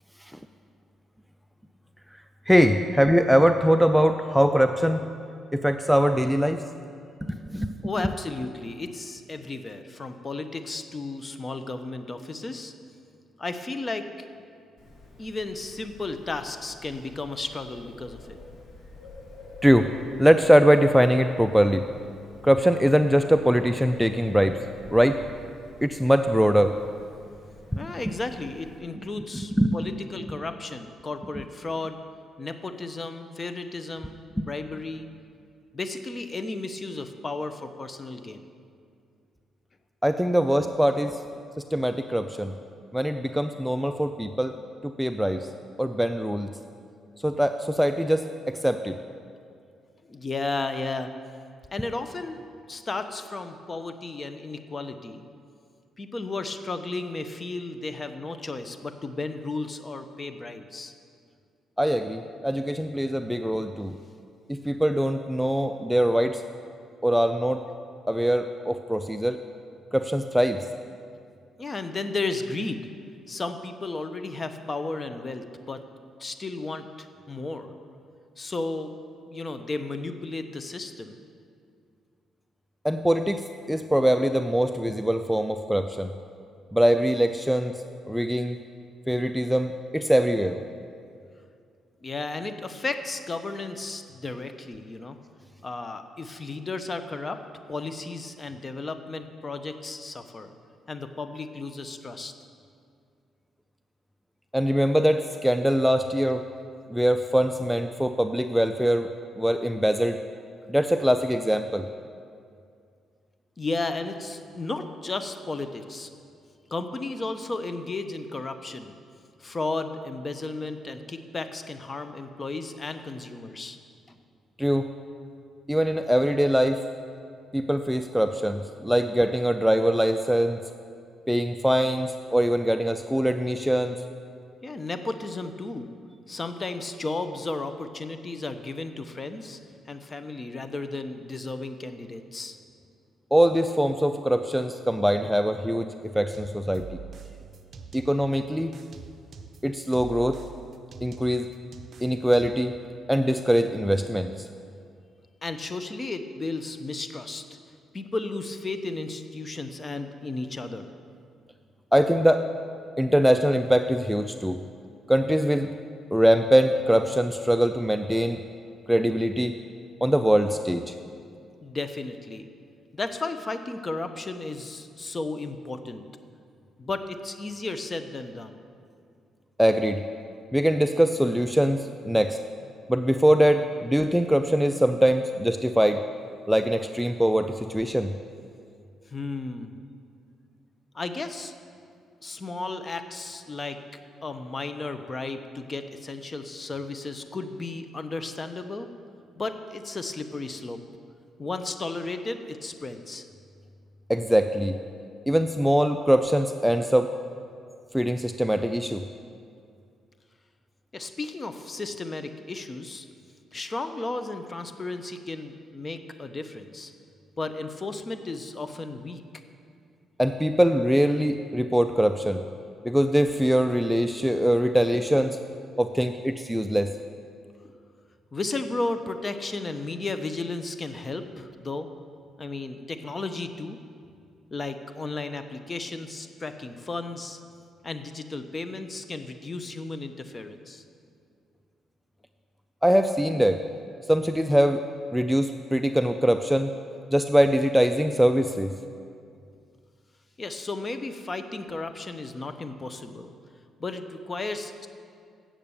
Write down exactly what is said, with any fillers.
Hey, have you ever thought about how corruption affects our daily lives? Oh, absolutely. It's everywhere, from politics to small government offices. I feel like even simple tasks can become a struggle because of it. True. Let's start by defining it properly. Corruption isn't just a politician taking bribes, right? It's much broader. Ah, exactly. It includes political corruption, corporate fraud, nepotism, favoritism, bribery, basically any misuse of power for personal gain. I think the worst part is systematic corruption, when it becomes normal for people to pay bribes or bend rules. So that society just accept it. Yeah, yeah. And it often starts from poverty and inequality. People who are struggling may feel they have no choice but to bend rules or pay bribes. I agree. Education plays a big role too. If people don't know their rights or are not aware of procedure, corruption thrives. Yeah, and then there is greed. Some people already have power and wealth but still want more. So, you know, they manipulate the system. And politics is probably the most visible form of corruption. Bribery, elections, rigging, favoritism, it's everywhere. Yeah, and it affects governance directly, you know. Uh, if leaders are corrupt, policies and development projects suffer, and the public loses trust. And remember that scandal last year where funds meant for public welfare were embezzled? That's a classic example. Yeah, and it's not just politics. Companies also engage in corruption. Fraud, embezzlement, and kickbacks can harm employees and consumers. True, even in everyday life, people face corruptions like getting a driver license, paying fines, or even getting a school admissions. Yeah, nepotism too. Sometimes jobs or opportunities are given to friends and family rather than deserving candidates. All these forms of corruptions combined have a huge effects on society. Economically, its slow growth, increase inequality, and discourage investments. And socially, it builds mistrust. People lose faith in institutions and in each other. I think the international impact is huge too. Countries with rampant corruption struggle to maintain credibility on the world stage. Definitely. That's why fighting corruption is so important. But it's easier said than done. Agreed. We can discuss solutions next. But before that, do you think corruption is sometimes justified, like in extreme poverty situation? Hmm. I guess small acts like a minor bribe to get essential services could be understandable, but it's a slippery slope. Once tolerated, it spreads. Exactly. Even small corruptions ends up feeding systematic issue. Yeah, speaking of systematic issues, strong laws and transparency can make a difference, but enforcement is often weak. And people rarely report corruption because they fear relation, uh, retaliations or think it's useless. Whistleblower protection and media vigilance can help, though. I mean, technology too, like online applications, tracking funds, and digital payments can reduce human interference. I have seen that some cities have reduced petty con- corruption just by digitizing services. Yes, so maybe fighting corruption is not impossible, but it requires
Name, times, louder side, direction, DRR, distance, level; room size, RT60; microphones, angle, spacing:
voice 1, 2.5-5.0 5.5-6.6 7.2-7.9 19.6-19.9 20.2-21.9 22.4-24.6 24.9-25.2 25.8-26.8 27.7-28.1 29.3-29.9 34.4-34.5 40.0-41.2 41.6-42.5 42.9-44.6 44.8-45.5 45.8-46.5 47.2-49.0 61.8-64.0 64.5-66.4 67.0-67.6 68.1-69.4 69.9-70.7 82.8-86.1 86.7-88.6 89.1-90.6 104.5-106.4 106.9-109.1 109.4-110.2 110.7-111.9 124.6-124.9 125.7-126.8 127.5-130.6 131.3-134.0 143.3-147.0 147.9-148.7 149.6-150.4 151.0-151.5 152.0-152.8 153.1-154.5 161.9-162.5 163.0-164.6 165.1-165.7 166.1-168.4 168.9-169.6 170.0-170.9 179.6-180.0 180.5-182.4 182.9-186.0 186.5-188.1 204.1-204.8 205.3-207.2 207.9-209.1 220.2-222.4 222.8-225.4 225.8-227.0 242.8-243.6 244.1-244.8 245.1-246.7 247.1-248.7, equal, ahead, 7 dB, 0.4 m, -22 dB
voice 2, 7.8-12.7 13.4-14.1 15.2-18.4 27.8-32.0 32.4-35.1 35.7-38.5 50.0-51.1 51.7-55.2 56.0-60.9 71.6-72.9 73.3-75.8 76.2-77.7 78.4-78.9 79.2-81.2 92.0-95.2 95.6-97.4 97.7-100.5 100.9-102.3 113.6-116.1 116.7-119.0 119.4-123.8 134.6-135.9 136.3-139.6 139.9-142.6 155.4-157.4 157.9-160.9 171.6-172.5 172.9-176.0 176.8-178.6 189.1-189.8 190.9-191.5 192.2-193.8 194.2-198.9 199.4-200.8 201.4-203.2 210.9-213.1 213.5-216.9 217.4-219.2 227.6-227.8 228.3-231.9 232.4-233.8 234.5-237.4 237.8-240.8 250.4-253.3 253.8-254.9, left 3 dB, 30° left, 9 dB, 0.7 m, -34 dB
Bird, 14.8-28.8, left 3 dB, 60° left, 3.0 m, -47 dB
sound 1, 146.3-148.4 148.7-152.7, right 6 dB, 50° right, 0.6 m, -44 dB
8.7 x 7.4 x 6.9 m, 2.3 s
cardioid pair, 90°, 0 cm